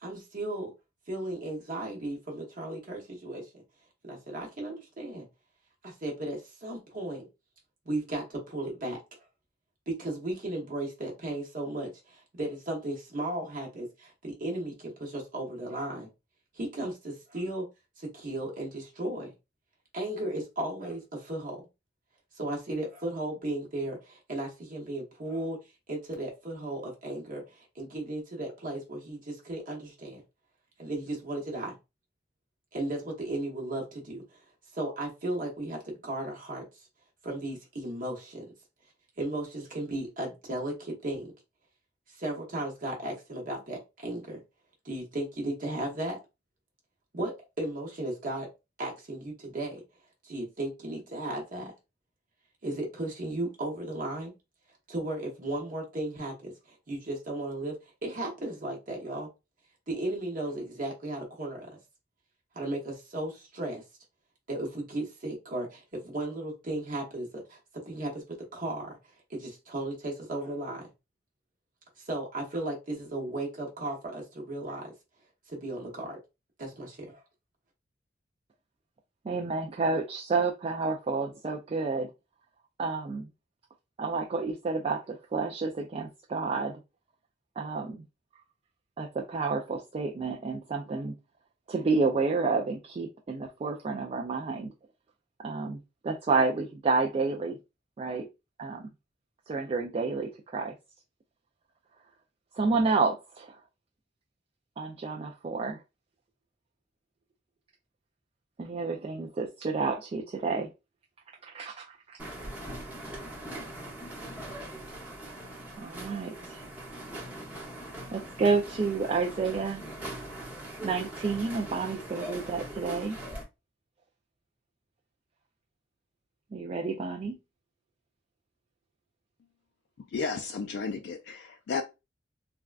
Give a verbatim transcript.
I'm still feeling anxiety from the Charlie Kirk situation. And I said, I can understand. I said, but at some point, we've got to pull it back because we can embrace that pain so much that if something small happens, the enemy can push us over the line. He comes to steal, to kill, and destroy. Anger is always a foothold. So I see that foothold being there, and I see him being pulled into that foothold of anger and getting into that place where he just couldn't understand. And then he just wanted to die. And that's what the enemy would love to do. So I feel like we have to guard our hearts from these emotions. Emotions can be a delicate thing. Several times God asked him about that anger. Do you think you need to have that? What emotion is God asking you today? Do you think you need to have that? Is it pushing you over the line to where if one more thing happens, you just don't want to live? It happens like that, y'all. The enemy knows exactly how to corner us, how to make us so stressed that if we get sick or if one little thing happens, something happens with the car, it just totally takes us over the line. So I feel like this is a wake-up call for us to realize to be on the guard. That's my share. Amen, Coach. So powerful and so good. Um, I like what you said about the flesh is against God. Um, that's a powerful statement and something to be aware of and keep in the forefront of our mind. Um, that's why we die daily, right? Um, surrendering daily to Christ. Someone else on Jonah four. Any other things that stood out to you today? Let's go to Isaiah nineteen, and Bonnie's going to read that today. Are you ready, Bonnie? Yes, I'm trying to get that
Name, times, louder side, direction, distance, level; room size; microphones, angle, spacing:
voice 1, 0.0-0.7 1.1-3.5 4.0-5.3 5.8-7.3 7.9-9.0 9.9-16.1 16.5-17.7 18.0-19.3 19.9-21.6 22.3-25.6 25.9-30.2 30.8-31.7 32.7-34.2 34.7-36.8 37.2-38.5 39.2-41.3 42.1-44.4 44.8-46.2 47.1-48.5 48.8-49.8 50.2-51.7 52.6-54.3 54.9-57.8 58.0-59.3 59.9-61.7 62.5-63.8 64.5-67.6 67.8-68.2 68.5-69.0 69.3-70.9 72.0-74.9 75.5-76.2 76.6-77.2, right 1 dB, 50° right, 0.8 m, -35 dB
voice 2, 79.2-82.1 82.8-83.3 84.0-86.8 87.6-88.0 89.0-91.1 91.7-94.7 95.4-97.6 98.0-98.3 98.6-98.9 99.5-100.8 102.5-103.6 104.8-105.8 108.6-110.7 111.4-112.2 115.8-116.7 118.1-119.8 120.8-123.2 126.5-127.4, right 4 dB, 35° right, 0.3 m, -30 dB
sound 1, 112.2-123.4, right 1 dB, 10° right, 0.9 m, -41 dB
voice 3, 130.0-131.8, left 5 dB, 65° left, 0.3 m, -33 dB
3.5 x 2.2 x 2.3 m
head